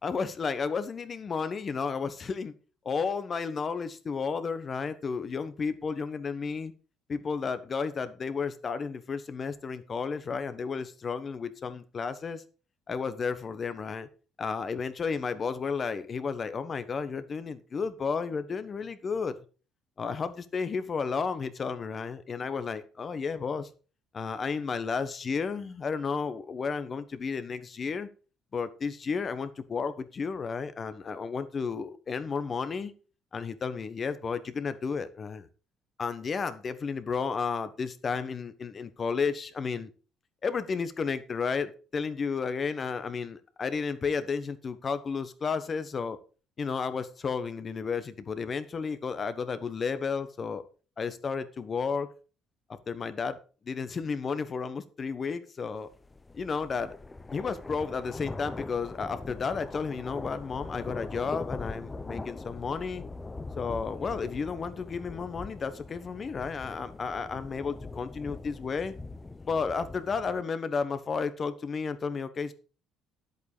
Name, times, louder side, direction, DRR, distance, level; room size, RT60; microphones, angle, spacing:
voice 1, 0.0-2.5 2.8-6.7 7.1-12.4 12.9-14.1 14.4-19.3 20.0-23.7 24.1-28.1 28.5-32.9 33.3-35.5 36.0-39.9 40.4-46.2 46.6-50.6 51.0-52.1 52.9-53.4 53.6-55.9 56.3-56.9 57.3-63.0 63.6-68.9 69.4-72.5, left 5 dB, 35° left, 12 dB, 1.2 m, -32 dB
sound 1, 55.9-70.4, left 3 dB, 15° left, 0.7 m, -41 dB
11.0 x 8.2 x 5.0 m, 0.36 s
cardioid pair, 120°, 0 cm